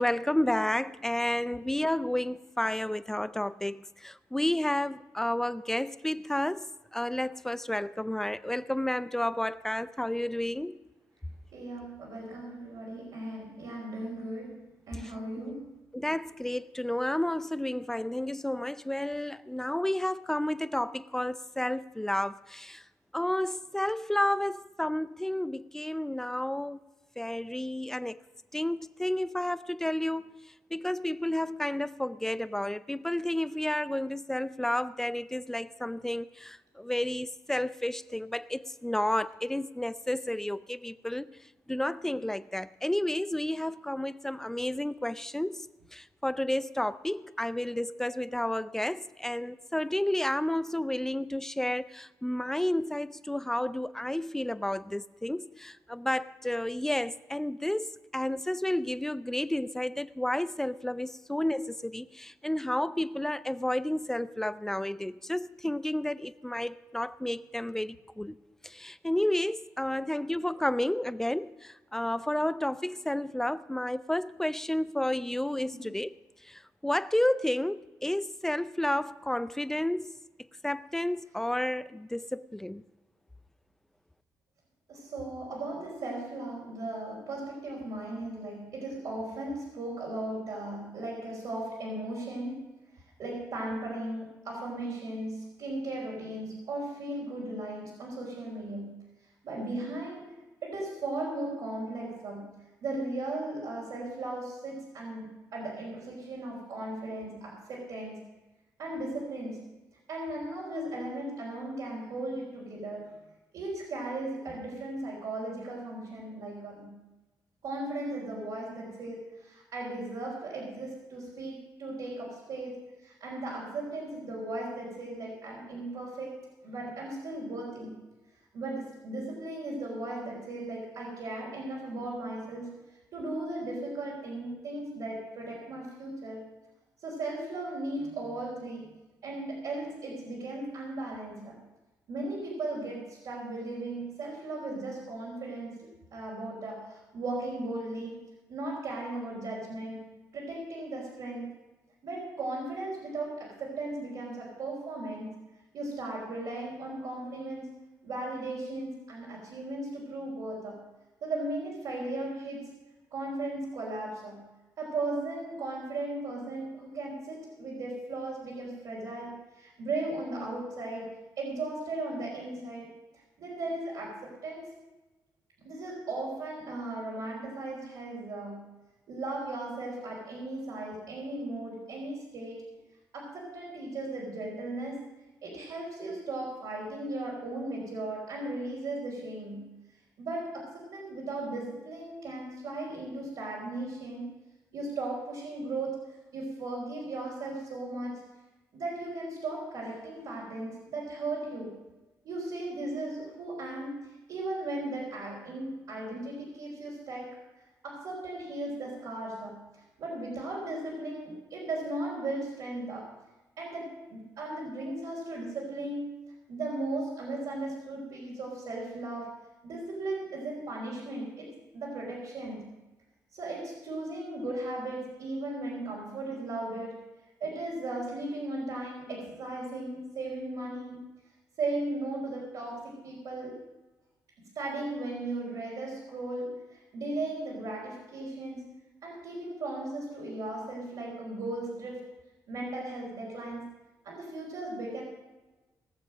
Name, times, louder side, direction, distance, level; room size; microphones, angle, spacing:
voice 1, 0.0-10.8 15.4-15.6 15.9-22.8 23.1-26.8 27.2-28.2 28.5-30.4 30.7-41.3 41.7-45.7 45.9-68.4 68.6-76.1 76.5-80.1 80.6-82.8, left 1 dB, 5° left, 0.4 m, -31 dB
voice 2, 11.5-15.7 75.7-75.8 84.9-92.7 92.9-98.9 99.4-100.3 100.6-102.5 102.8-108.2 108.8-109.6 110.1-113.1 113.5-117.0 117.6-128.0 128.5-132.8 133.1-136.4 137.0-138.9 139.2-141.6 142.1-148.2 148.5-150.0 150.3-151.5 152.0-155.4 155.7-157.7 158.0-160.8 161.2-162.7 163.1-164.4 164.8-172.9 173.4-174.7 175.6-178.6 179.1-182.6 183.1-185.1 185.4-189.7 190.2-194.4 194.7-196.0 196.3-198.2 198.7-201.7 202.2-207.4 207.8-213.1 213.6-216.1 216.5-219.3 219.6-222.6 223.3-227.0 227.4-231.0 231.6-233.6 234.5-238.7 239.0-242.0 242.5-243.7 244.0-245.0, right 2 dB, 85° right, 4.0 m, -37 dB
18.5 x 7.2 x 6.4 m
cardioid pair, 90°, 7 cm